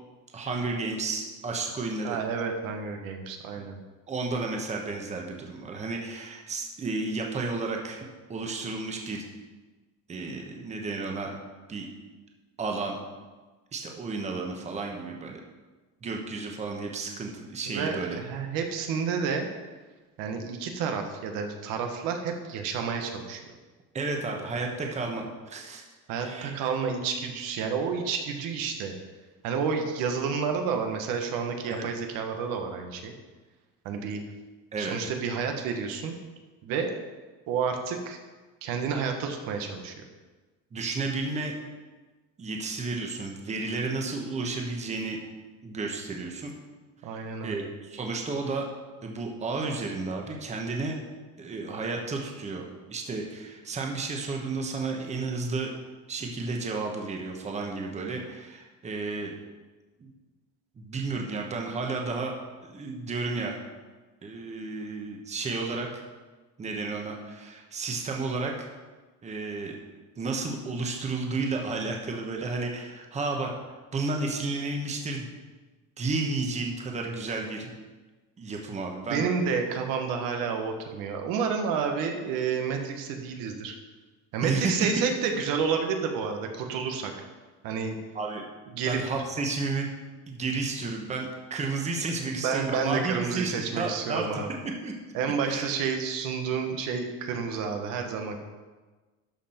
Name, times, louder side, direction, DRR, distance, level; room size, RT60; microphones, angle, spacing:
voice 1, 0.3-2.2 4.1-9.2 10.1-11.4 11.7-11.9 12.6-13.0 13.7-15.4 16.0-18.2 23.9-25.8 26.1-26.7 31.7-31.9 34.7-35.0 40.7-41.6 42.4-45.2 45.6-46.5 47.0-48.7 49.0-51.0 51.4-52.6 52.9-55.7 56.1-59.4 60.0-60.1 60.8-62.3 62.6-63.6 64.2-66.0 66.6-68.7 69.2-69.7 70.2-73.5 73.9-75.3 76.0-77.7 78.4-79.2 84.4-84.9 88.1-88.4 88.9-89.9 90.3-94.2 94.8-94.9 95.4-95.6, right 3 dB, 20° right, 1 dB, 1.1 m, -32 dB
voice 2, 2.0-3.8 17.7-19.5 20.2-23.4 26.1-29.0 29.4-33.1 33.8-34.2 34.8-36.1 36.6-36.9 37.5-38.2 38.6-40.0 47.0-47.7 79.1-83.8 84.3-87.1 87.6-88.0 88.7-89.0 92.2-94.5 95.1-98.4, right 6 dB, 80° right, 4 dB, 1.4 m, -30 dB
12.0 x 5.9 x 4.4 m, 1.3 s
cardioid pair, 165°, 33 cm